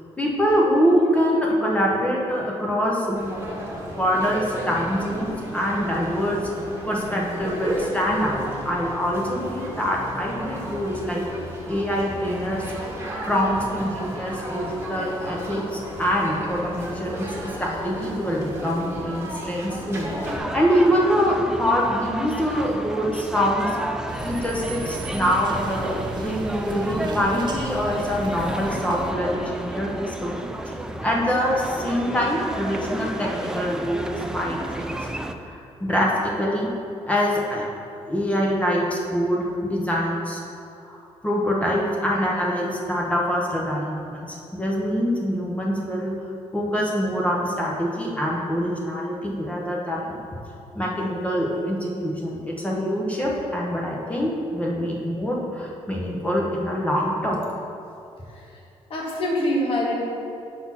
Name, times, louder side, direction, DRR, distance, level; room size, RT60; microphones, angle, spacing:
voice 1, 0.2-6.4 6.9-11.2 11.7-12.7 13.3-17.3 17.6-20.1 20.5-23.7 24.2-30.3 30.7-30.8 31.0-35.1 35.4-36.7 37.1-37.7 38.0-40.4 40.8-46.1 46.5-50.1 50.7-57.4, equal, 10° left, -3 dB, 0.9 m, -24 dB
sound 1, 3.1-20.4, equal, 20° right, 1.3 m, -34 dB
sound 2, 20.3-35.3, right 1 dB, 5° right, 0.3 m, -32 dB
sound 3, 24.1-29.1, right 3 dB, 45° right, 0.6 m, -35 dB
voice 2, 58.3-58.6 58.9-59.9, left 1 dB, 55° left, -2 dB, 1.4 m, -25 dB
5.7 x 4.3 x 5.7 m, 2.6 s
cardioid pair, 140°, 11 cm